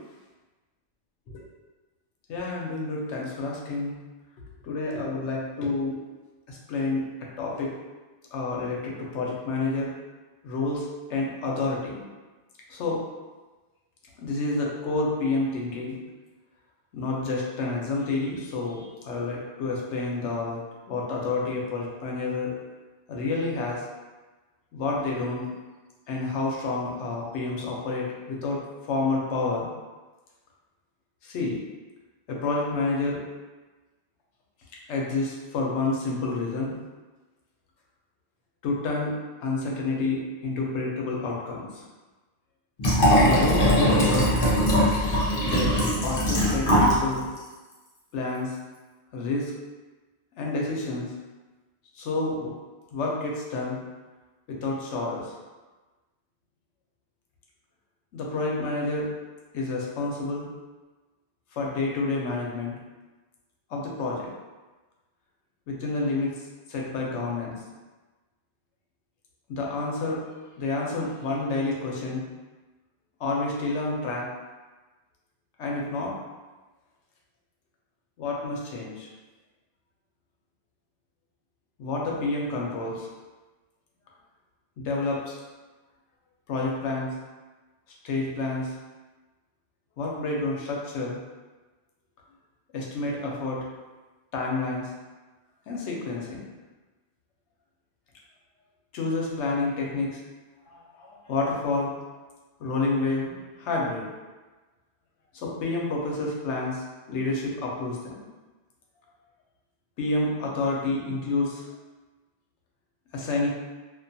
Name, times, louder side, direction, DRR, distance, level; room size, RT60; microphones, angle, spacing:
voice 1, 2.3-3.9 4.6-6.0 6.5-7.0 7.4-7.7 8.3-9.9 10.4-12.0 12.7-13.0 14.2-16.0 16.9-20.6 20.9-22.5 23.1-23.8 24.7-25.4 26.1-29.7 31.2-31.6 32.3-33.2 34.9-36.7 38.6-39.1 39.4-41.8 43.1-44.3 45.4-45.7 46.0-47.2 48.1-48.6 49.1-49.5 50.4-51.1 51.9-52.5 52.9-53.8 54.5-55.4 58.1-59.1 59.5-60.5 61.5-62.7 63.7-64.3 65.7-66.3 66.7-67.6 69.5-70.3 70.6-72.2 73.2-74.3 75.6-76.1 78.2-79.1 81.8-83.1 84.8-85.4 86.5-87.1 88.0-88.7 90.0-91.2 92.7-93.6 94.3-94.9 95.7-96.4 98.9-100.2 100.7-101.9 102.6-104.1 105.3-108.1 110.0-111.6 113.1-113.5, left 3 dB, 90° left, -2 dB, 0.9 m, -29 dB
Liquid, 42.8-47.0 47.4-47.5, equal, 60° left, 0.8 m, -21 dB
2.4 x 2.2 x 2.6 m, 1.2 s
omnidirectional pair, 1.2 m